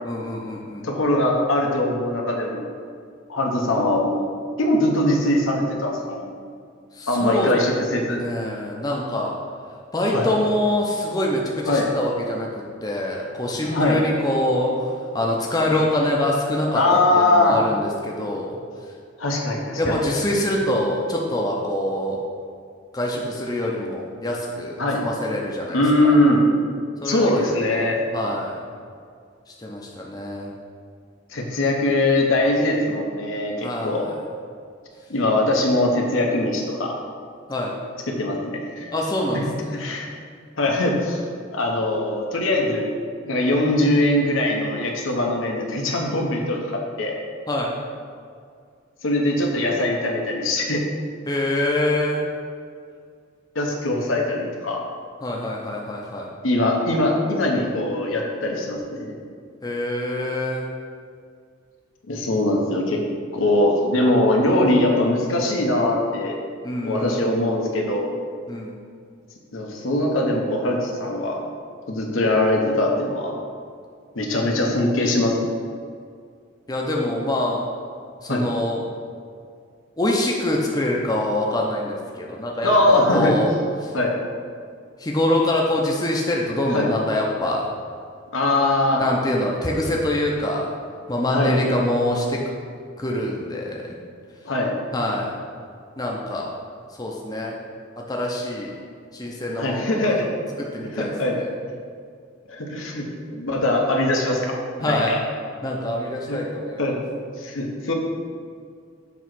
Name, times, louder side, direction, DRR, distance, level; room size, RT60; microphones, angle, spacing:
voice 1, 0.0-0.8 6.9-7.5 8.1-9.3 9.9-18.6 19.8-22.2 22.9-26.2 27.0-28.6 29.5-30.5 33.6-34.1 37.5-37.8 38.9-39.8 47.5-47.8 51.3-52.2 55.2-56.3 59.6-60.7 66.6-67.3 68.5-68.7 76.7-77.6 78.2-78.9 80.0-83.5 83.8-83.9 85.0-87.7 89.0-90.7 91.1-92.4 93.0-94.0 94.9-95.4 96.0-96.5 97.0-97.6 98.0-98.7 99.1-100.2 100.6-101.5 104.8-105.2 105.6-107.0, left 1 dB, 20° left, -2 dB, 0.6 m, -25 dB
voice 2, 0.8-2.7 3.3-4.3 4.6-6.2 7.1-8.2 10.1-10.3 11.7-11.9 13.7-14.0 16.7-17.6 19.2-20.0 24.8-25.1 25.7-26.5 27.0-28.0 31.3-34.1 35.1-36.9 38.1-38.9 39.3-39.5 39.7-40.1 40.6-41.2 41.5-42.9 43.2-47.2 49.0-50.9 53.5-54.8 56.4-59.2 62.1-63.0 63.3-66.4 66.8-68.2 69.5-71.4 71.9-73.3 74.1-75.5 78.3-78.4 82.6-83.4 83.9-84.1 86.7-86.9 88.3-89.0 91.3-91.6 94.4-94.7 99.6-100.3 100.9-101.4 102.5-105.2 106.3-106.4 106.8-107.0 107.4-107.9, left 1 dB, 85° left, 0 dB, 1.0 m, -21 dB
7.2 x 3.0 x 6.1 m, 2.2 s
head